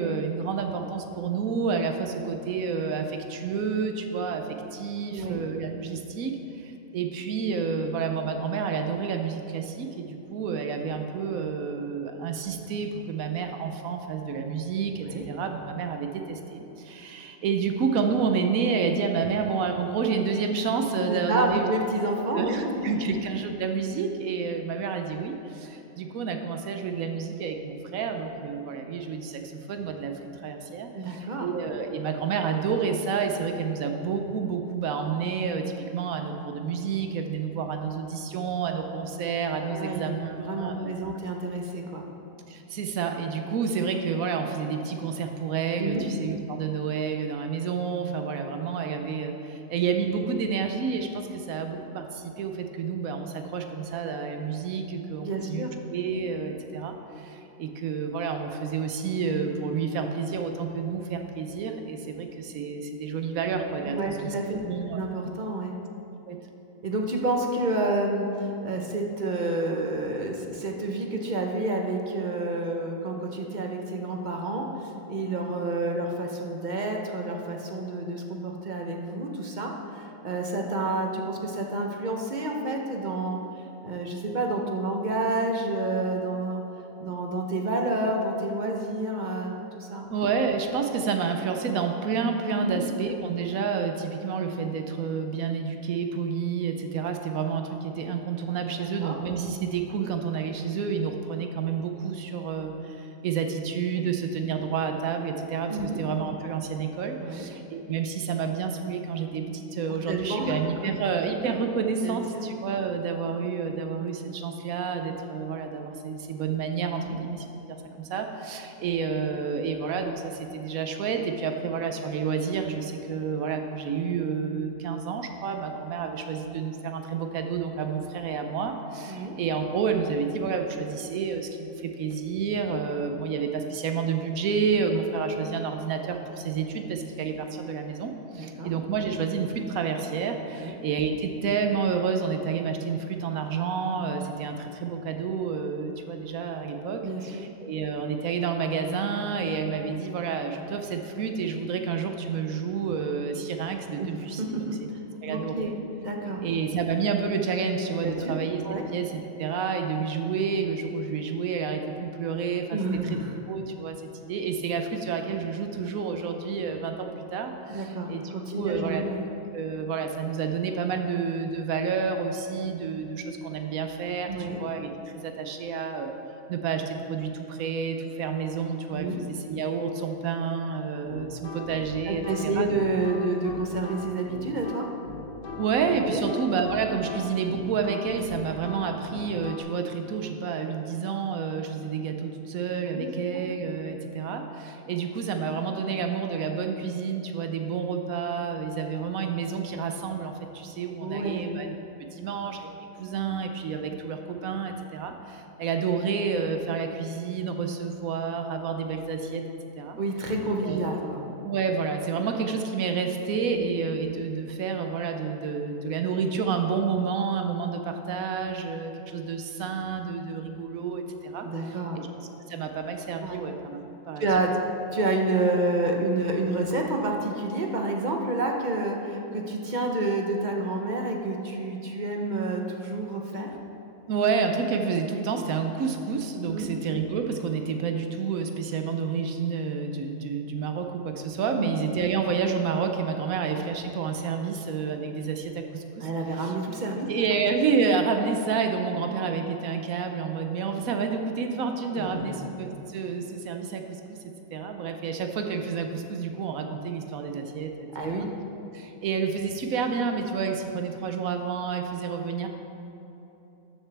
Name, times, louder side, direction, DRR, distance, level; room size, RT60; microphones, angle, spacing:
voice 1, 0.0-21.7 22.3-40.9 42.5-64.3 64.7-65.3 66.3-66.4 90.1-154.4 154.8-154.9 155.2-155.8 156.4-158.6 158.9-163.2 163.5-169.0 169.5-176.1 176.5-182.7 185.6-209.4 209.8-210.0 210.6-210.8 211.4-224.3 234.1-246.5 247.1-254.2 254.5-258.3 258.7-262.5, right 6 dB, 80° right, 5 dB, 1.2 m, -29 dB
voice 2, 21.1-23.1 30.9-31.5 39.7-42.1 45.8-46.1 55.2-55.7 63.8-64.6 64.9-65.8 66.8-83.4 83.8-86.6 87.0-90.1 92.6-92.8 98.8-99.1 105.7-106.0 107.2-107.5 110.1-110.9 112.0-112.4 117.0-117.2 129.1-129.4 138.3-138.7 140.5-140.7 147.0-147.4 154.0-154.1 154.4-154.8 155.3-155.7 156.0-156.4 158.0-158.3 158.6-158.8 162.7-163.3 167.7-168.1 168.3-169.3 174.3-174.6 178.9-179.2 182.1-184.9 186.1-186.2 192.9-193.0 193.3-193.4 201.0-201.6 210.0-211.2 221.4-222.0 223.2-223.4 224.2-224.5 224.9-233.5 236.4-236.7 241.5-241.7 243.2-243.3 246.0-247.1 251.9-252.3 257.9-258.3, right 2 dB, 40° right, 2 dB, 0.9 m, -29 dB
sound 1, 181.0-189.6, left 3 dB, 65° left, 1.1 m, -39 dB
12.5 x 7.4 x 3.4 m, 3.0 s
omnidirectional pair, 1.5 m